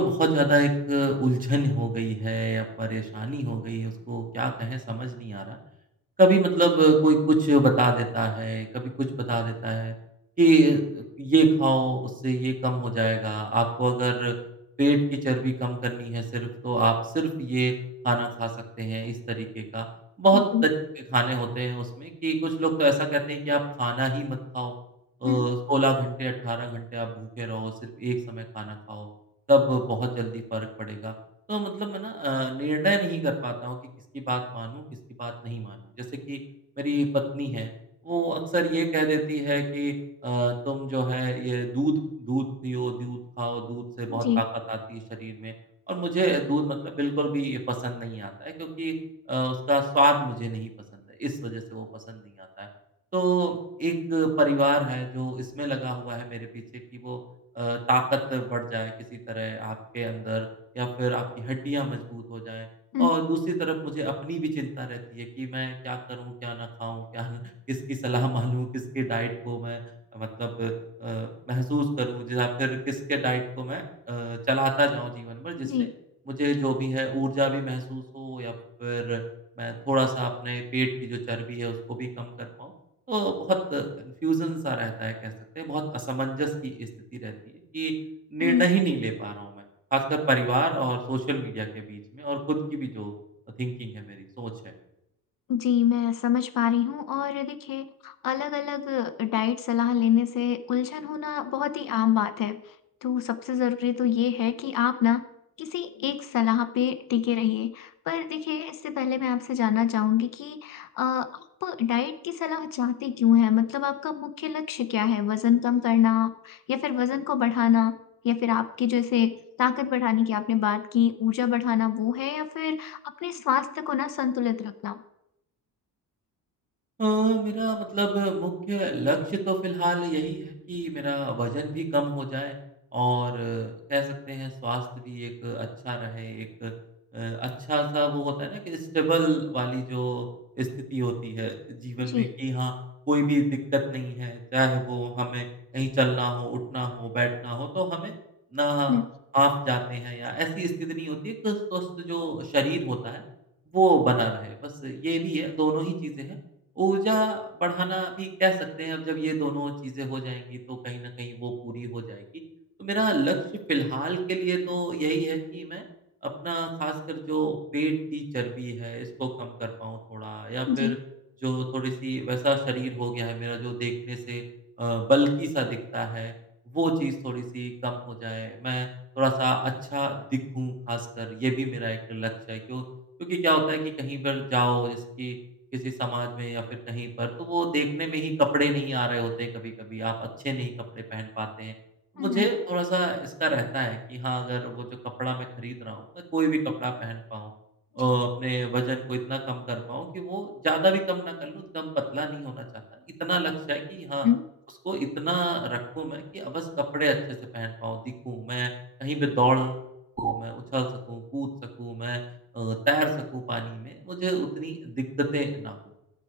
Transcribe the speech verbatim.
बहुत ज़्यादा एक उलझन हो गई है या परेशानी हो गई है, उसको क्या कहें समझ नहीं आ रहा। कभी मतलब कोई कुछ बता देता है, कभी कुछ बता देता है कि ये खाओ उससे ये कम हो जाएगा। आपको अगर पेट की चर्बी कम करनी है सिर्फ़ तो आप सिर्फ़ ये खाना खा सकते हैं, इस तरीके का। बहुत जी। तरीके के खाने होते हैं उसमें कि कुछ लोग तो ऐसा कहते हैं कि आप खाना ही मत खाओ। अ, हुँ, सोलह घंटे, अठारह घंटे आप भूखे रहो, सिर्फ़ एक समय खाना खाओ। तब बहुत जल्दी फ़र्क पड़ेगा। तो मतलब मैं ना अ, निर्णय नहीं कर पाता हूँ कि किसकी बात मानूँ, किसकी बात नहीं मानूँ। जैसे कि मेरी पत्नी है, वो अक्सर ये कह देती है कि अ, तुम जो है ये दूध दूध पियो, दूध खाओ, दूध से बहुत जी। ताकत आती है शरीर में। और मुझे दूध मतलब बिल्कुल भी पसंद नहीं आता है क्योंकि अ, उसका स्वाद मुझे नहीं पसंद है, इस वज़ह से वो पसंद नहीं आता है। तो एक परिवार है जो इसमें लगा हुआ है मेरे पीछे कि वो अ, ताकत बढ़ जाए किसी तरह आपके अंदर या फिर आपकी हड्डियाँ मजबूत हो जाएँ। हुँ, और दूसरी तरफ मुझे अपनी भी चिंता रहती है कि मैं क्या करूँ, क्या ना खाऊँ, क्या न किसकी सलाह मानूँ, किसके डाइट को मैं मतलब अ, महसूस करूँ या फिर किसके डाइट को मैं अ, चलाता जाऊँ जीवन भर जी। जिससे मुझे जो भी है ऊर्जा भी महसूस हो या फिर मैं थोड़ा-सा अपने पेट की जो चर्बी है उसको भी कम कर पाऊँ। तो बहुत कन्फ्यूज़न सा रहता है कह सकते हैं, बहुत असमंजस की स्थिति रहती है कि निर्णय हुँ, ही नहीं ले पा रहा हूँ मैं। ख़ासकर परिवार और सोशल मीडिया के बीच में और खुद की भी जो थिंकिंग है मेरी, सोच है। जी, मैं समझ पा रही हूँ और देखिए अलग-अलग डाइट सलाह लेने से उलझन होना बहुत ही आम बात है। तो सबसे ज़रूरी तो ये है कि आप ना किसी एक सलाह पे टिके रहिए। पर देखिए इससे पहले मैं आपसे जानना चाहूँगी कि अ, आप डाइट की सलाह चाहते क्यों हैं? मतलब आपका मुख्य लक्ष्य क्या है? वज़न कम करना या फिर वज़न को बढ़ाना या फिर आपकी जैसे ताकत बढ़ाने की आपने बात की, ऊर्जा बढ़ाना वो है या फिर अपने स्वास्थ्य को ना संतुलित रखना? अ, मेरा मतलब मुख्य लक्ष्य तो फ़िलहाल यही है कि मेरा वज़न भी कम हो जाए और कह सकते हैं स्वास्थ्य भी एक अच्छा रहे, एक अ, अच्छा-सा वो होता है ना कि स्टेबल वाली जो स्थिति होती है जीवन में जी। कि हाँ, कोई भी दिक्कत नहीं है, चाहे वो हमें कहीं चलना हो, उठना हो, बैठना हो, तो हमें ना हुँ, हाँफ जाते हैं या ऐसी स्थिति नहीं होती है, एक स्वस्थ जो शरीर होता है, वो बना रहे। बस ये भी है, दोनों ही चीज़ें हैं। ऊर्जा बढ़ाना भी कह सकते हैं अब जब ये दोनों चीज़ें हो जाएँगी तो कहीं न कहीं वो पूरी हो जाएगी। तो मेरा लक्ष्य फ़िलहाल के लिए तो यही है कि मैं अपना ख़ासकर जो पेट की चर्बी है इसको कम कर पाऊँ थोड़ा या जी। फिर जो थोड़ी-सी वैसा शरीर हो गया है मेरा जो देखने से अ, बल्की-सा दिखता है, वो चीज़ थोड़ी-सी कम हो जाए। मैं थोड़ा-सा अच्छा दिखूँ ख़ासकर ये भी मेरा एक लक्ष्य है क्यों क्योंकि क्या होता है कि कहीं पर जाओ जैसे कि किसी समाज में या फिर कहीं पर, तो वो देखने में ही कपड़े नहीं आ रहे होते हैं कभी-कभी, आप अच्छे नहीं कपड़े पहन पाते हैं। मुझे हुँ, थोड़ा-सा इसका रहता है कि हाँ, अगर वो जो कपड़ा मैं खरीद रहा हूँ, मैं कोई भी कपड़ा पहन पाऊँ अ, जी। अपने वज़न को इतना कम कर पाऊँ कि वो ज़्यादा भी कम ना कर लूँ, एकदम पतला नहीं होना चाहता। इतना लक्ष्य है कि हाँ, हुँ, उसको इतना रखूँ मैं कि बस कपड़े अच्छे से पहन पाऊँ, दिखूँ, मैं कहीं पे दौड़ सकूँ, मैं उछल सकूँ, कूद सकूँ, मैं अ, तैर सकूँ पानी में, मुझे उतनी दिक्कतें ना हों।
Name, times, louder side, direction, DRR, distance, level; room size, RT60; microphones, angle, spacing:
voice 1, 0.0-5.6 6.2-9.9 10.4-14.4 14.8-17.7 18.0-18.5 18.8-19.9 20.2-20.7 21.1-24.7 25.2-29.1 29.5-31.1 31.5-33.8 34.1-34.8 35.2-35.8 36.3-36.4 36.8-37.7 38.0-39.9 40.2-45.5 45.9-49.0 49.3-52.7 53.1-56.6 57.0-57.2 57.6-60.5 60.7-62.7 63.0-67.4 67.7-69.8 70.1-70.7 71.0-75.7 76.3-78.5 78.8-79.2 79.6-82.7 83.1-83.9 84.2-87.3 87.7-87.9 88.3-89.6 89.9-93.1 93.6-94.7 127.0-132.5 132.9-136.7 137.1-140.3 140.6-142.7 143.1-145.5 145.7-148.2 148.5-149.0 149.3-153.2 153.7-156.4 156.8-162.2 162.8-163.4 163.7-165.8 166.2-170.9 171.4-174.4 174.8-176.3 176.7-178.9 179.2-182.8 183.2-185.4 185.7-190.7 191.1-191.7 192.2-194.9 195.2-197.5 198.0-202.6 203.2-204.3 204.8-207.2 207.5-208.0 208.3-208.7 209.0-209.8 210.2-211.5 211.8-212.2 212.5-215.8, right 2 dB, 20° right, 4 dB, 1.8 m, -27 dB
voice 2, 20.3-20.6 25.2-25.4 44.1-44.4 62.9-63.1 75.6-75.9 88.4-88.7 95.5-102.6 103.0-105.2 105.6-111.3 111.6-118.0 118.2-125.0 142.0-142.3 148.9-149.0 170.7-171.0 192.2-192.5 204.2-204.4, left 10 dB, 65° left, 10 dB, 0.7 m, -25 dB
13.5 x 4.6 x 8.5 m, 0.84 s
cardioid pair, 155°, 36 cm